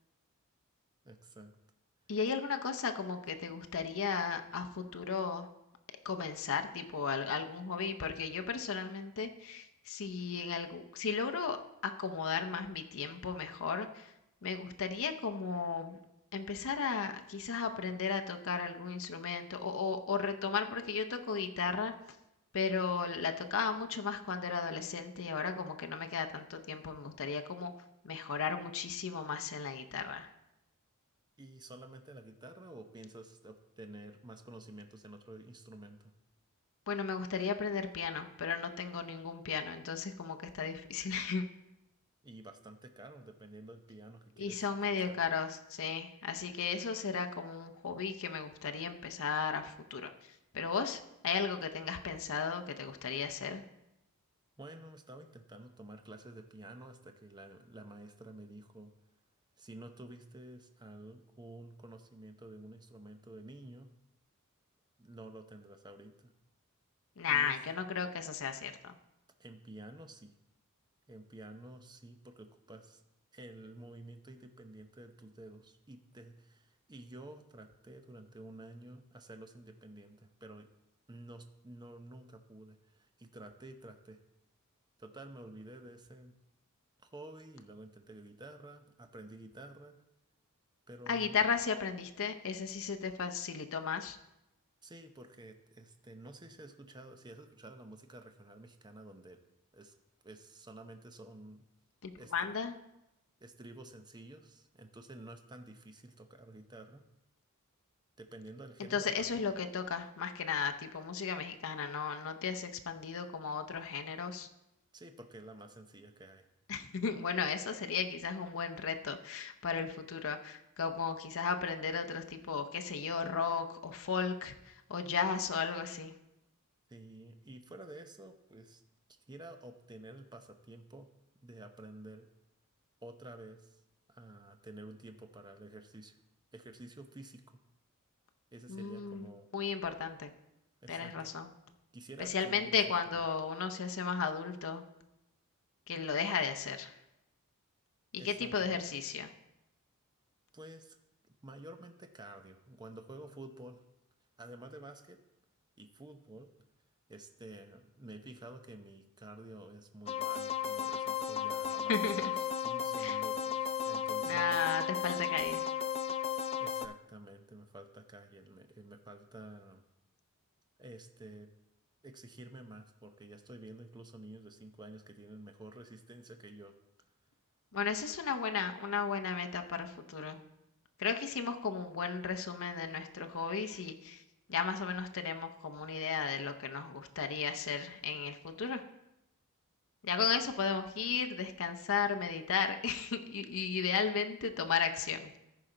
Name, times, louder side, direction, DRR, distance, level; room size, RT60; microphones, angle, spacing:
voice 1, 1.0-1.5 31.4-36.1 42.2-45.2 54.6-58.9 59.6-63.9 65.0-66.3 67.3-67.6 69.4-70.3 71.1-73.0 73.3-80.7 81.1-84.2 85.0-86.3 87.0-90.0 90.9-91.4 94.8-99.4 99.7-99.9 100.2-101.6 102.2-102.5 103.4-107.0 108.2-109.4 114.9-116.4 126.9-128.8 129.3-131.1 131.4-132.3 133.0-133.8 134.1-136.2 136.5-137.6 138.5-139.5 140.8-141.3 141.9-142.8 148.2-148.8 150.5-151.0 151.4-153.8 154.4-155.2 155.8-156.5 157.1-164.5 166.6-169.8 170.8-171.5 172.0-176.7, right 1 dB, 20° right, 6 dB, 0.7 m, -51 dB
voice 2, 2.1-5.5 6.0-14.1 14.4-16.0 16.3-21.9 22.5-27.7 28.0-30.3 36.9-41.4 44.4-53.6 67.2-69.0 91.1-94.2 102.0-102.7 108.8-114.5 116.7-126.1 138.7-140.3 140.9-141.5 142.2-144.8 145.9-146.9 148.1-149.3 161.9-162.3 163.0-163.2 164.3-165.6 177.7-180.4 181.0-184.2 184.5-188.8 190.0-195.3, left 6 dB, 65° left, 6 dB, 0.7 m, -35 dB
sound 1, 160.1-166.9, left 8 dB, 25° left, 0.3 m, -35 dB
14.0 x 4.9 x 3.9 m, 0.88 s
head